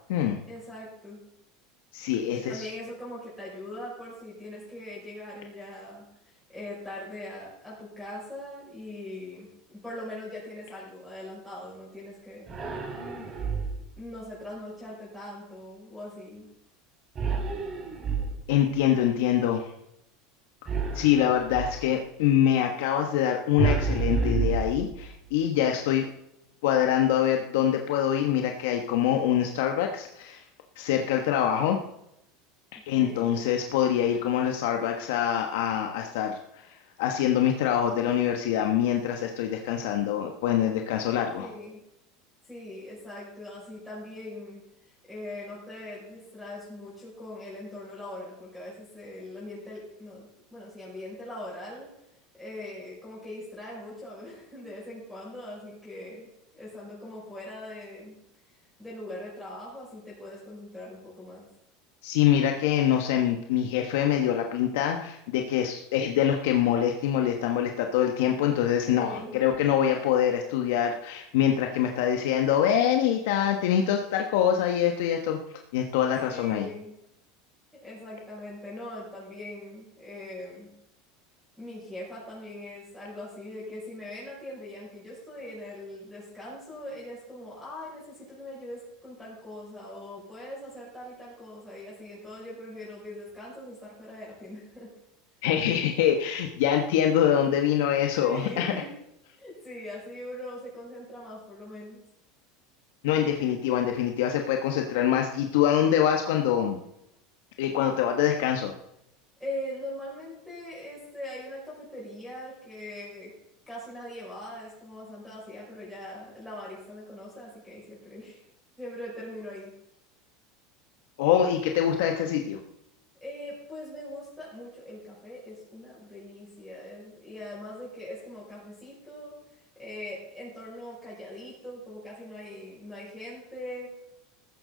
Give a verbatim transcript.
Mm, Exacto. sí, Y este es, también eso como que te ayuda por si tienes que llegar ya eh, tarde a, a tu casa y por lo menos ya tienes algo adelantado, no tienes que, mm, no sé, trasnocharte tanto o así. entiendo, entiendo. Sí, la verdad es que me acabas de dar una excelente idea ahí y ya estoy cuadrando a ver dónde puedo ir. Mira que hay como un Starbucks cerca del trabajo, Sí. entonces podría ir como al Starbucks a, a- a estar haciendo mis trabajos de la universidad mientras estoy descansando, pues en el descanso largo. Sí, sí, exacto. Así también eh, no te distraes mucho con el entorno laboral, porque a veces el ambiente, no, bueno, sí, ambiente laboral, eh, como que distrae mucho de vez en cuando, así que estando como fuera de, del lugar de trabajo, así te puedes concentrar un poco más. Sí, mira que, no sé, mi, mi jefe me dio la pinta de que es, es de los que molesta y molesta, molesta todo el tiempo, entonces no, Sí, creo que no voy a poder estudiar mientras que me está diciendo, ven y tal, tienes tal cosa y esto y esto, tienes toda la razón ahí. sí, exactamente, no, también. eh, Mi jefa también es algo así, de que si me ve en la tienda y aunque yo estoy en el descanso, ella es como, ay, necesito que me ayudes con tal cosa, o puedes hacer tal y tal cosa, y así, entonces yo prefiero mis descansos estar fuera de la tienda. Ya entiendo de dónde vino eso. Sí, sí, así uno se concentra más por lo menos. No, en definitiva, en definitiva se puede concentrar más. ¿Y tú a dónde vas cuando, eh, cuando te vas de descanso? Eh, normalmente este, hay una cafetería que casi nadie va, es como bastante vacía, pero ya la barista me conoce, así que ahí siempre, siempre termino ahí. Oh, ¿y qué te gusta de este sitio? Eh, pues me gusta mucho, el café es una delicia es- y además de que es como cafecito, eh, entorno calladito, como casi no hay, no hay gente,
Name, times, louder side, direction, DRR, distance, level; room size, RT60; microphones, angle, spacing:
voice 1, 0.5-1.2 2.3-12.5 13.2-13.3 14.0-16.5 32.9-33.5 41.4-41.8 42.4-51.9 52.3-58.1 58.5-61.5 68.9-69.4 76.0-76.9 77.8-80.7 81.6-94.9 98.2-98.9 99.4-102.0 109.4-113.3 113.7-118.4 118.8-119.7 123.2-129.3 129.8-133.9, left 1 dB, 5° left, -8 dB, 6.0 m, -41 dB
voice 2, 1.9-2.7 18.5-19.6 20.9-26.0 26.6-30.4 30.8-31.8 32.9-41.5 62.0-75.4 75.7-76.7 95.4-98.7 103.0-106.8 107.6-108.7 121.2-122.6, left 10 dB, 75° left, 3 dB, 1.3 m, -25 dB
sound 1, 12.5-14.0 17.1-18.7 20.6-21.9 23.6-25.3, right 5 dB, 25° right, 3.2 m, -29 dB
14.5 x 13.0 x 4.0 m, 0.85 s
supercardioid pair, 155°, 0 cm